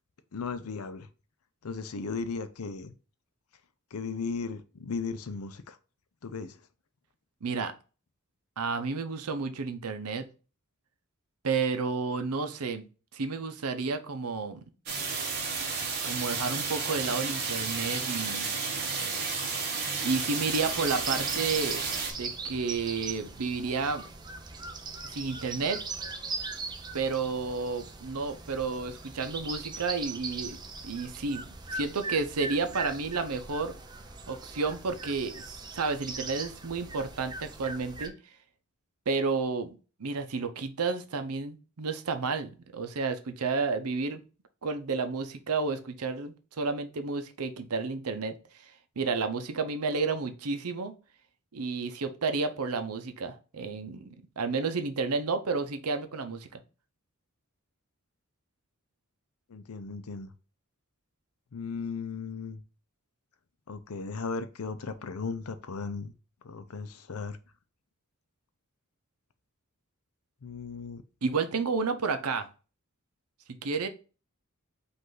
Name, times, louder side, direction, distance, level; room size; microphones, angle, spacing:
voice 1, 0.3-1.1 1.6-2.9 3.9-5.8 6.2-6.6 59.5-60.3 61.5-62.6 63.7-66.1 66.4-67.4 70.4-71.0, left 4 dB, 80° left, 0.6 m, -36 dB
voice 2, 7.4-7.7 8.6-10.3 11.4-12.8 13.1-14.6 16.0-18.5 20.0-21.8 22.2-24.0 25.0-25.8 26.9-30.6 30.8-33.7 34.3-38.1 39.1-44.2 44.6-50.9 51.5-56.6 71.2-72.5 73.6-73.9, right 4 dB, 90° right, 0.7 m, -31 dB
sound 1, 14.9-22.1, right 4 dB, 45° right, 1.3 m, -32 dB
sound 2, 20.4-38.1, right 4 dB, 20° right, 0.5 m, -40 dB
5.3 x 2.6 x 3.8 m
head